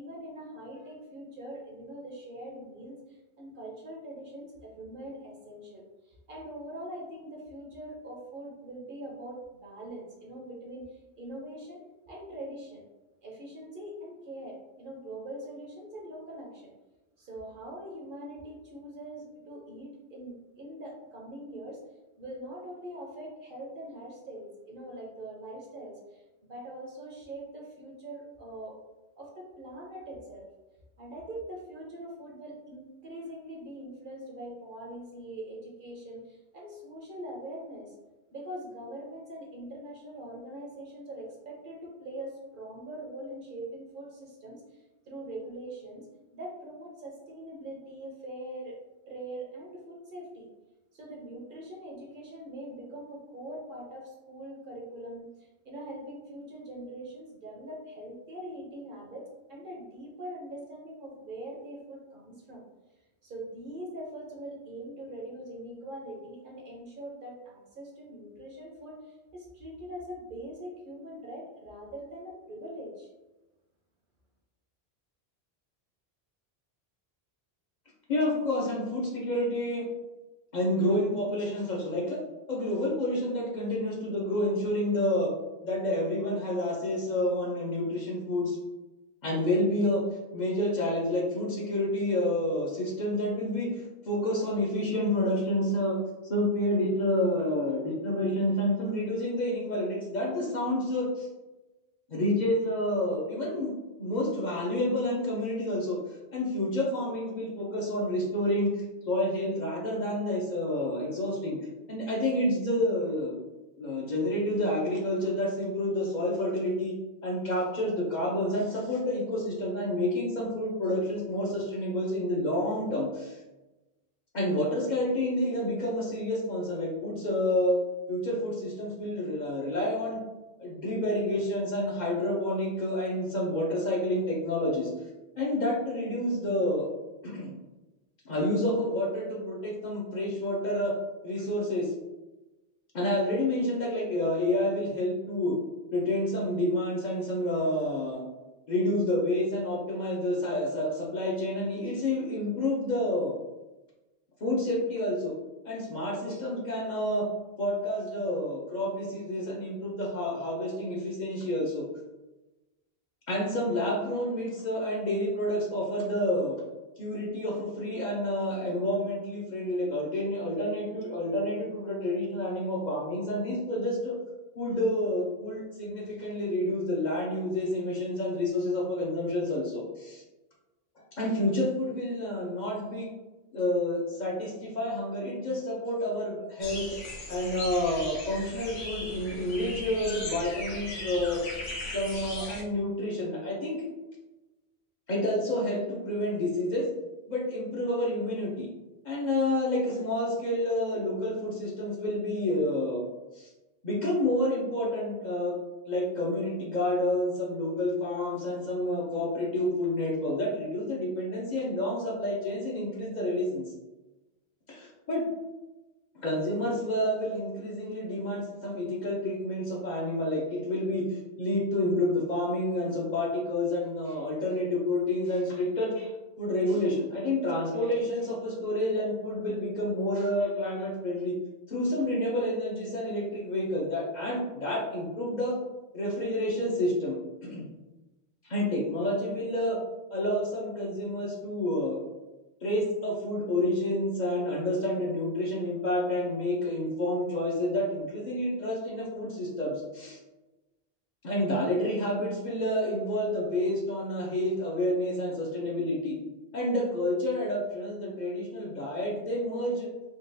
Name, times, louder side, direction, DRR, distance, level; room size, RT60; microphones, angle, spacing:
voice 1, 0.0-3.0 3.4-5.8 6.3-10.9 11.2-11.8 12.1-12.8 13.2-16.7 17.2-21.8 22.2-28.8 29.2-30.5 31.0-37.9 38.3-44.6 45.1-46.1 46.3-48.8 49.1-50.5 50.9-62.6 63.2-73.1, right 1 dB, 55° right, -1 dB, 0.8 m, -42 dB
voice 2, 78.1-79.9 80.5-82.2 82.5-85.3 85.6-88.6 89.2-90.0 90.3-96.0 96.3-101.3 102.1-103.7 104.0-106.0 106.3-108.8 109.1-111.6 111.9-113.4 113.8-117.0 117.2-123.4 124.3-127.8 128.1-130.2 130.6-134.9 135.4-136.9 137.2-137.5 138.3-140.9 141.2-141.9 142.9-145.6 145.9-148.2 148.7-153.3 154.4-155.3 155.6-157.2 157.6-161.8 163.3-166.6 167.0-174.2 174.6-180.2 181.2-183.1 183.5-186.9 187.3-191.4 191.9-193.9 195.1-196.9 197.3-198.7 199.0-203.0 203.4-203.5 203.8-205.5 205.9-213.6 214.7-215.3 216.1-221.0 221.4-226.1 226.4-231.3 231.7-235.6 235.9-237.2 237.4-237.7 238.4-239.8 240.1-242.0 242.6-250.2 251.2-256.2 256.5-259.9, left 1 dB, 50° left, -3 dB, 0.7 m, -29 dB
sound 1, 186.6-192.6, left 2 dB, 80° left, 0.9 m, -38 dB
3.7 x 2.3 x 2.6 m, 1.1 s
omnidirectional pair, 1.1 m